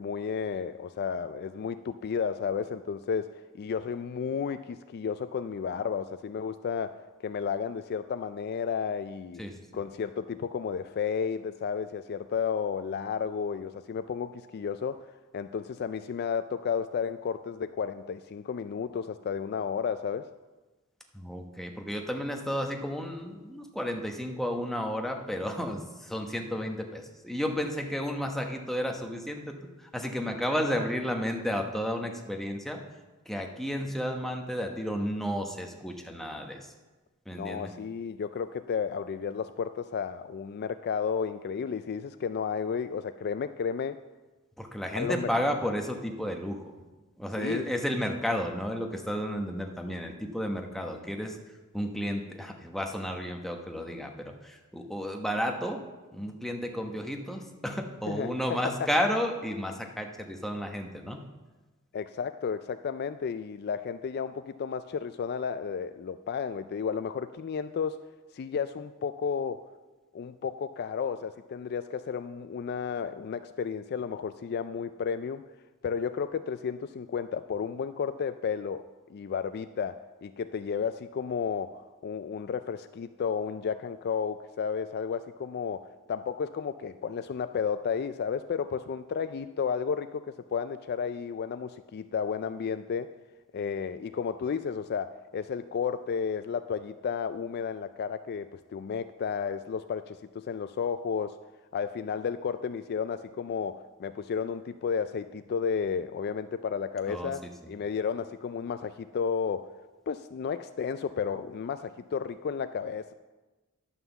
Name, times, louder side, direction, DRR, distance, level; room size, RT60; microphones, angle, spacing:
voice 1, 0.0-3.3 3.5-7.0 7.2-9.4 9.7-15.1 15.3-20.3 37.3-44.0 44.9-45.3 47.4-47.7 58.1-58.9 61.9-68.0 68.3-69.7 70.1-75.4 75.8-78.8 79.1-93.1 93.5-101.4 101.7-109.7 110.1-113.1, left 6 dB, 45° left, 11 dB, 0.3 m, -32 dB
voice 2, 21.1-32.8 33.3-36.7 37.3-37.7 44.6-46.7 47.2-51.4 51.7-55.8 56.1-61.2 107.1-107.3, equal, ahead, 2 dB, 1.0 m, -32 dB
11.0 x 5.8 x 7.0 m, 1.2 s
head